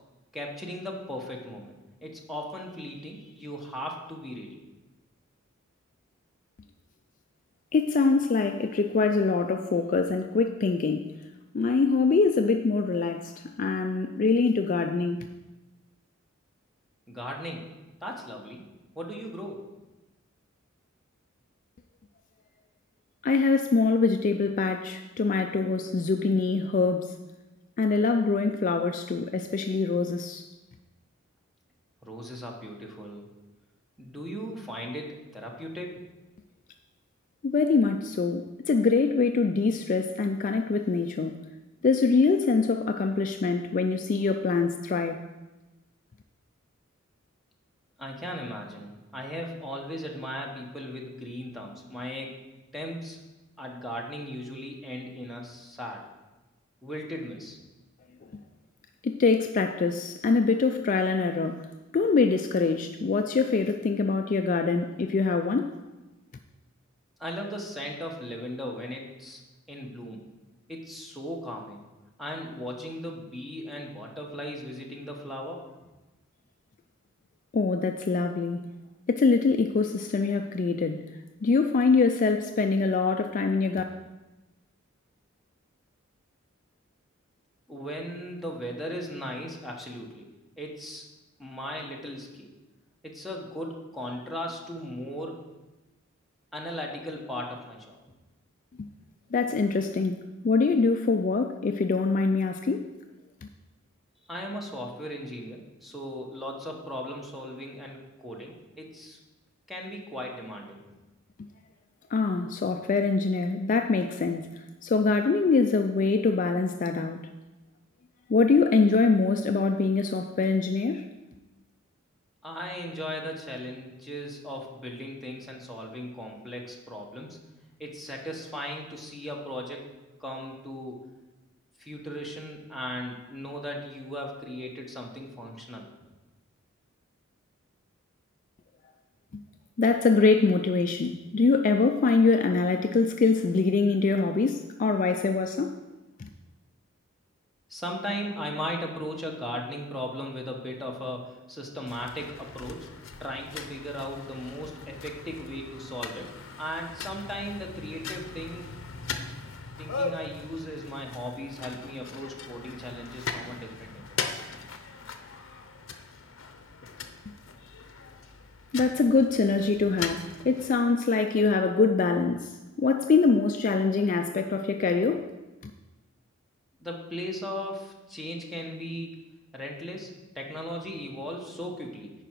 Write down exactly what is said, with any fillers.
capturing the perfect moment. It's often fleeting, you have to be ready. It sounds like it requires a lot of focus and quick thinking. My hobby is a bit more relaxed. I'm really into gardening. Gardening, that's lovely. What do you grow? I have a small vegetable patch, tomatoes, zucchini, herbs, and I love growing flowers too, especially roses. Roses are beautiful. Do you find it therapeutic? Very much so. It's a great way to de stress and connect with nature. There's a real sense of accomplishment when you see your plants thrive. I can imagine. I have always admired people with green thumbs. My attempts at gardening usually end in a sad, wilted mess. It takes practice and a bit of trial and error. Don't be discouraged. What's your favorite thing about your garden if you have one? I love the scent of lavender when it's in bloom. It's so calming. And watching the bee and butterflies visiting the flower. Oh, that's lovely. It's a little ecosystem you have created. Do you find yourself spending a lot of time in your garden? When the weather is nice, absolutely. It's my little escape. It's a good contrast to more analytical part of my job. That's interesting. What do you do for work if you don't mind me asking? I am a software engineer, so lots of problem solving and coding. It's can be quite demanding. Ah, software engineer. That makes sense. So, gardening is a way to balance that out. What do you enjoy most about being a software engineer? I enjoy the challenges of building things and solving complex problems. It's satisfying to see a project come to fruition and know that you have created something functional. That's a great motivation. Do you ever find your analytical skills bleeding into your hobbies or vice versa? Sometime I might approach a gardening problem with a bit of a systematic approach, trying to figure out the most effective way to solve it. And sometimes the creative thing thinking I use is my hobbies help me approach coding challenges from a different angle. That's a good synergy to have. It sounds like you have a good balance. What's been the most challenging aspect of your career? The place of change can be relentless. Technology evolves so quickly.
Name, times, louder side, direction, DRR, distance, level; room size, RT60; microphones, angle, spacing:
voice 1, 0.3-1.7 2.0-4.6 17.1-17.7 18.0-18.7 18.9-19.6 32.0-33.3 34.0-36.0 48.0-52.5 52.7-53.2 53.6-56.1 56.8-57.6 67.2-69.4 69.7-70.2 70.7-71.8 72.2-75.7 87.7-90.2 90.6-91.1 91.4-92.5 93.0-95.4 96.5-98.0 104.2-109.2 109.7-110.8 122.4-127.4 127.8-129.9 130.2-131.0 131.8-135.9 147.7-152.9 153.2-156.3 156.6-158.7 159.8-164.2 176.8-179.2 179.5-182.1, equal, ahead, -1 dB, 1.1 m, -37 dB
voice 2, 7.7-11.1 11.5-15.2 23.2-27.1 27.8-30.5 37.4-41.3 41.8-45.2 58.3-58.4 59.0-61.7 61.9-65.7 77.5-78.6 79.1-81.1 81.4-83.8 98.8-98.9 99.3-102.9 112.1-114.5 114.8-117.2 118.3-121.1 139.3-139.4 139.8-145.7 146.2-146.3 168.7-172.5 172.8-175.3 175.6-175.7, left 4 dB, 40° left, 6 dB, 0.3 m, -24 dB
sound 1, 151.9-170.7, left 5 dB, 70° left, 0.7 m, -39 dB
10.0 x 4.9 x 4.6 m, 1.1 s
head